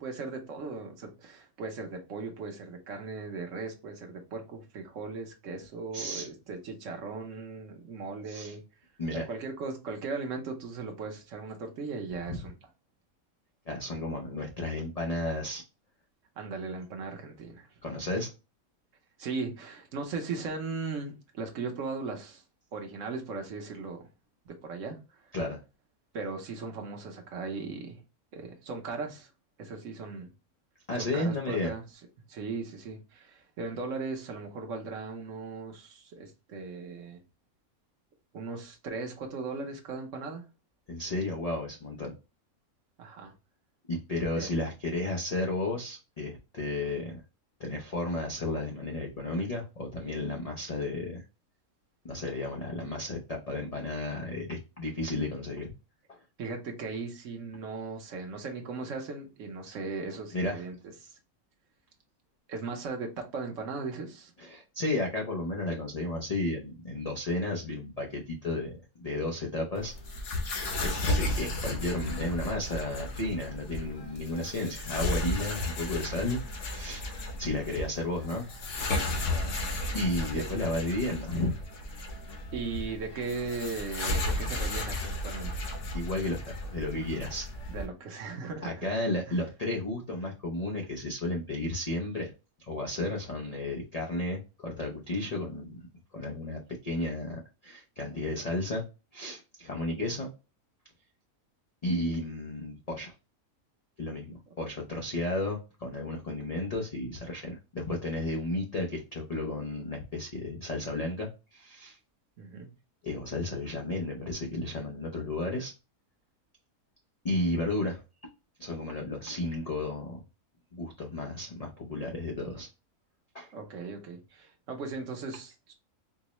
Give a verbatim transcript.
Puede ser de todo, o sea, puede ser de pollo, puede ser de carne, de res, puede ser de puerco, frijoles, queso, este, chicharrón, mole, o sea, Mira, cualquier cosa, cualquier alimento tú se lo puedes echar a una tortilla y ya es un... ah, son como nuestras empanadas. Ándale, la empanada argentina. ¿Conoces? Sí, no sé si sean las que yo he probado las originales, por así decirlo, de por allá, Claro. pero sí son famosas acá y eh, son caras, esas sí son, Ah, son sí, caras no me por digas. acá. Sí, sí, sí. Sí. En dólares a lo mejor valdrá unos, este, unos tres, cuatro dólares cada empanada. En serio, wow, es un montón. Ajá. Y pero si Eh, las querés hacer vos, este, ¿tenés forma de hacerlas de manera económica? O también la masa de, no sé, digamos, la, la masa de tapa de empanada eh, es difícil de conseguir. Fíjate que ahí sí no sé, no sé ni cómo se hacen y no sé esos Mira, ingredientes. ¿Es masa de tapa de empanada, dices? sí, acá por lo menos la conseguimos así, en, en docenas, vi un paquetito de, de doce tapas, este, que es cualquier, es una masa fina, no tiene ninguna ciencia. Agua, harina, un poco de sal, si la querés hacer vos, ¿no? Y después la vas dividiendo. ¿Y de qué, de qué se rellena principalmente? Igual que los tacos, de lo que quieras. De lo que sea. Acá la- los tres gustos más comunes que se suelen pedir siempre o hacer son eh, carne cortada a cuchillo con, con alguna pequeña cantidad de salsa, jamón y queso y mm, pollo, es lo mismo. Pollo troceado con algunos condimentos y se rellena. Después tenés de humita, que es choclo con una especie de salsa blanca, Ujú. eh, o salsa bechamel, me parece que le llaman en otros lugares, y verdura. Son como lo- los cinco gustos más, más populares de todos. Ok, ok. Ah, pues entonces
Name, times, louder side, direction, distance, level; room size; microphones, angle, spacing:
voice 1, 0.0-8.6 9.1-12.5 16.4-17.7 19.2-22.4 22.7-24.0 24.5-25.3 26.1-28.0 28.3-29.3 29.6-30.3 31.0-31.8 32.3-37.2 38.3-40.4 43.0-43.3 44.4-44.5 56.4-60.8 61.0-61.2 62.5-64.3 79.3-79.5 80.3-80.5 82.5-85.7 87.7-88.9 89.3-89.4 112.4-112.7 123.5-125.7, right 4 dB, 65° right, 1.0 m, -38 dB
voice 2, 5.9-6.3 8.3-8.5 9.0-9.3 12.3-12.4 13.7-15.6 17.8-18.3 25.3-25.6 30.9-31.7 40.9-42.1 43.9-47.2 47.6-51.2 52.0-55.7 56.1-56.2 60.3-60.6 64.4-69.9 70.8-76.4 76.7-77.1 77.4-78.4 78.7-79.0 79.9-81.5 85.9-87.5 88.6-92.3 92.7-95.7 96.1-98.8 99.1-100.3 101.8-103.1 104.0-112.0 113.0-115.7 117.2-118.0 118.6-120.2 120.7-122.7 123.3-123.5, left 2 dB, 90° left, 0.3 m, -33 dB
sound 1, 69.7-87.9, left 1 dB, 60° left, 1.1 m, -34 dB
4.5 x 2.0 x 2.9 m
omnidirectional pair, 1.6 m